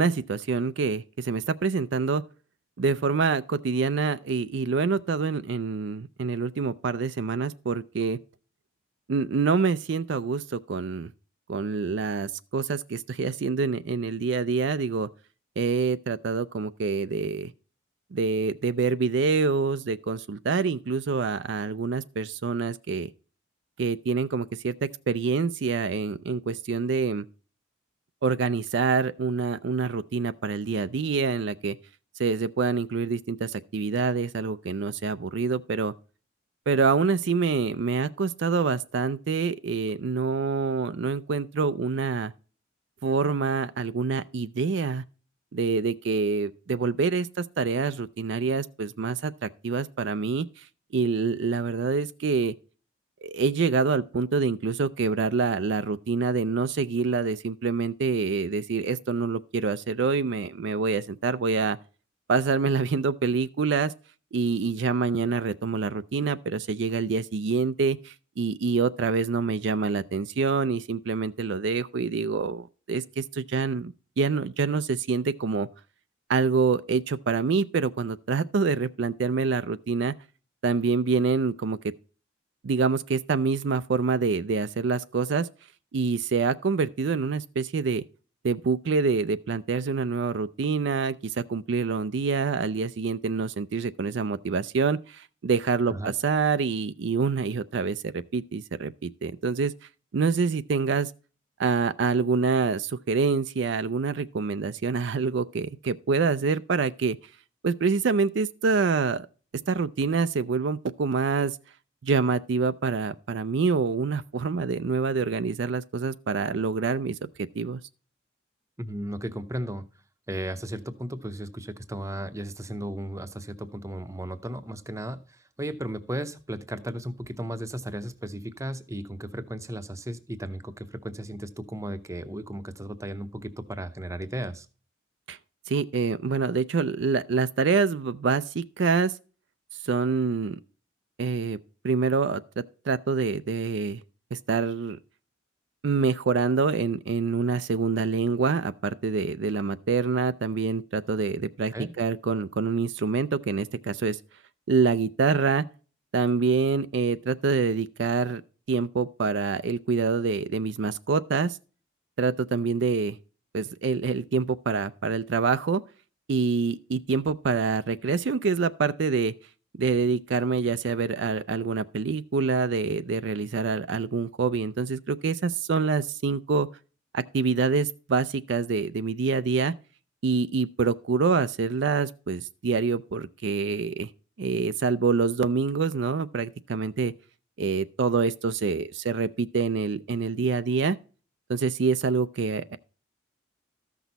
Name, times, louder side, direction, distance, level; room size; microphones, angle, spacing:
voice 1, 0.0-2.2 2.8-8.2 9.1-11.1 11.5-15.1 15.6-17.5 18.1-23.1 23.8-27.2 28.2-31.8 32.2-35.9 36.7-42.3 43.0-45.0 45.5-50.6 50.9-52.5 53.2-61.8 62.3-63.9 64.3-75.7 76.3-80.1 80.6-81.8 82.6-85.5 85.9-88.0 88.4-99.7 100.1-101.1 101.6-107.2 107.6-109.3 109.7-111.6 112.0-117.3 117.6-117.8 135.3-135.4 135.7-139.1 139.8-140.6 141.2-141.6 141.8-144.0 144.3-145.0 145.8-154.2 154.7-155.7 156.1-158.4 158.7-161.6 162.2-163.2 163.5-165.8 166.3-169.3 169.8-176.7 177.1-179.7 180.2-184.1 184.4-187.1 187.6-191.0 191.5-192.8, right 5 dB, 65° right, 0.4 m, -26 dB
voice 2, 118.8-119.8 120.3-134.7 151.7-151.9, right 1 dB, 15° right, 0.7 m, -35 dB
13.5 x 6.1 x 4.0 m
head